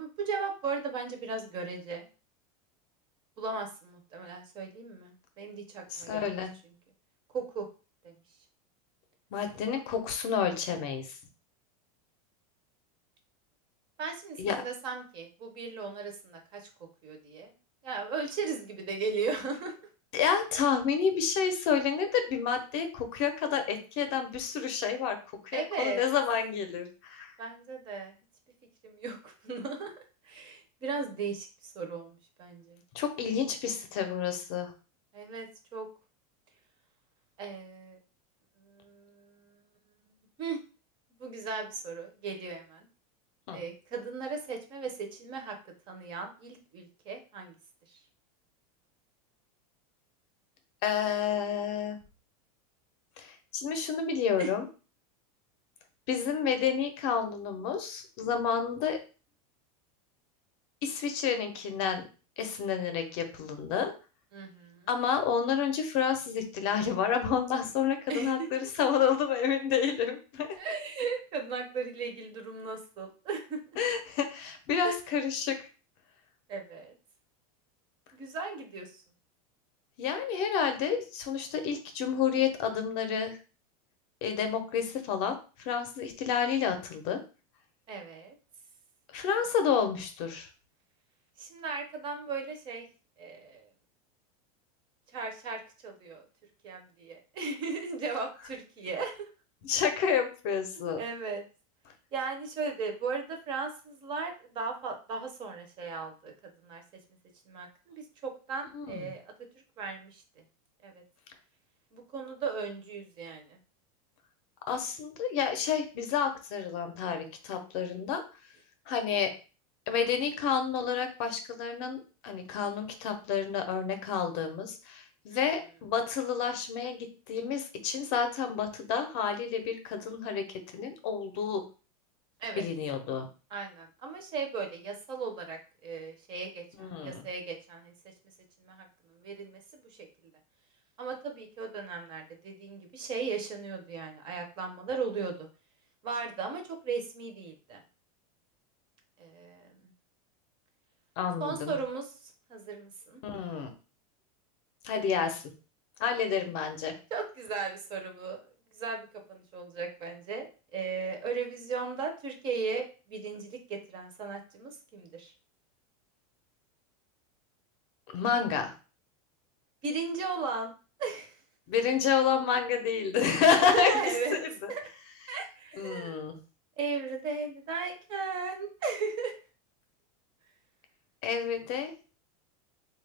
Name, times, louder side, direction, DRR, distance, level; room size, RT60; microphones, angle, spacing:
voice 1, 0.0-2.1 3.4-6.4 7.3-7.7 8.0-8.1 14.0-16.7 17.0-17.5 17.8-19.7 25.5-26.0 27.4-28.1 28.8-29.9 30.2-32.8 35.1-35.5 35.7-35.9 37.4-38.0 38.8-39.1 40.4-40.6 41.2-42.9 43.5-45.5 45.9-47.5 54.4-54.5 64.3-64.9 68.1-68.5 70.6-73.6 74.8-74.9 76.5-76.9 78.1-79.0 87.9-88.3 91.4-92.8 93.2-93.7 95.1-96.2 96.6-99.2 100.7-101.4 102.1-106.3 106.6-106.8 107.5-109.2 109.8-110.2 110.8-111.0 111.9-113.6 119.9-120.0 125.3-125.4 132.4-132.6 133.5-137.9 138.6-138.9 139.1-139.8 141.0-145.5 146.0-147.8 149.2-149.6 151.4-152.1 152.5-153.2 157.1-158.4 158.8-159.0 159.3-165.3 169.8-170.7 171.0-171.3 173.7-174.4 174.7-174.8 175.3-176.2 176.8-179.3, right 4 dB, 25° right, 4 dB, 0.5 m, -36 dB
voice 2, 5.9-6.5 9.3-11.2 14.4-14.6 20.1-25.2 25.4-27.3 32.9-34.7 43.5-43.6 50.8-52.0 53.2-54.7 56.1-59.0 60.8-62.1 62.4-63.9 64.9-70.5 73.8-75.7 80.0-83.4 84.2-87.2 89.1-90.5 99.6-101.0 108.7-109.1 114.7-118.2 118.9-119.3 119.9-130.4 130.7-131.6 132.6-133.3 136.8-137.3 151.2-151.7 153.2-153.7 154.8-155.4 156.0-156.9 168.1-168.7 171.7-174.0 174.3-174.7 175.7-176.4 181.2-181.9, left 7 dB, 40° left, 7 dB, 0.6 m, -29 dB
3.7 x 2.3 x 3.3 m, 0.35 s
supercardioid pair, 170°, 20 cm